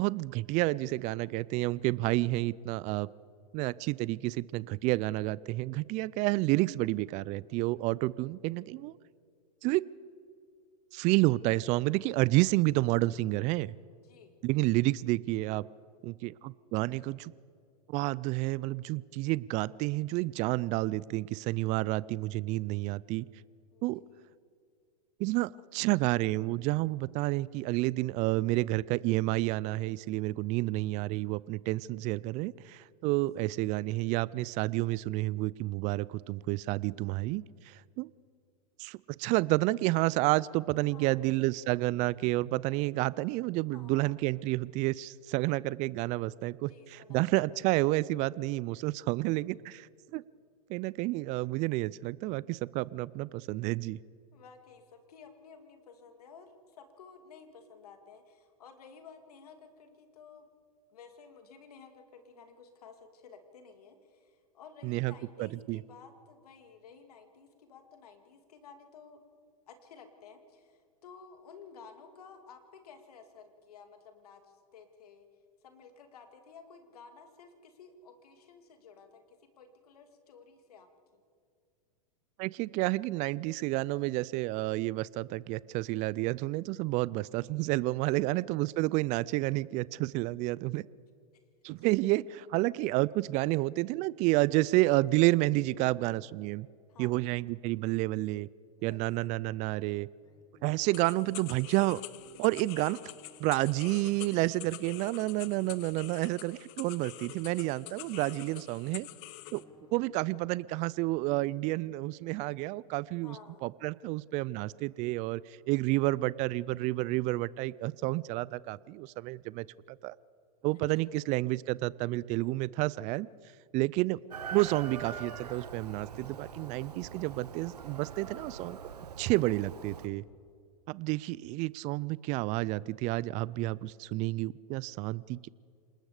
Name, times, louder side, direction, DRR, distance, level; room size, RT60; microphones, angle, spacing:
voice 1, 0.0-3.1 3.5-9.0 9.6-9.8 10.9-13.7 14.4-15.6 16.0-17.3 17.9-23.3 23.8-24.0 25.2-38.1 38.8-49.9 50.1-50.2 50.7-54.0 64.8-65.1 65.4-65.8 82.4-90.8 91.6-96.7 97.0-98.5 98.8-100.1 100.6-102.0 102.4-103.0 103.4-109.1 109.5-109.6 109.9-113.4 113.6-119.7 120.0-120.1 120.6-123.3 123.7-124.2 124.5-128.8 129.2-130.2 130.9-135.5, right 19 dB, 35° right, 22 dB, 0.4 m, -30 dB
voice 2, 13.9-14.4 23.7-24.3 30.7-30.8 33.2-33.3 40.9-41.2 43.7-44.2 45.2-45.8 46.7-47.3 54.3-60.5 60.9-69.2 69.7-75.3 75.6-80.9 81.1-81.2 88.1-88.3 91.7-92.0 96.9-97.2 98.8-99.0 113.2-113.7 120.7-120.8 121.1-121.2, left 5 dB, 75° left, 7 dB, 2.5 m, -54 dB
sound 1, 99.8-104.5 105.2-110.1, left 3 dB, 20° left, 2.5 m, -62 dB
sound 2, 100.9-109.6, left 17 dB, 50° left, 0.9 m, -47 dB
Chicken rooster, 124.3-130.1, right 7 dB, 90° right, 1.4 m, -43 dB
28.0 x 20.0 x 5.0 m, 2.2 s
hypercardioid pair, 110°, 20 cm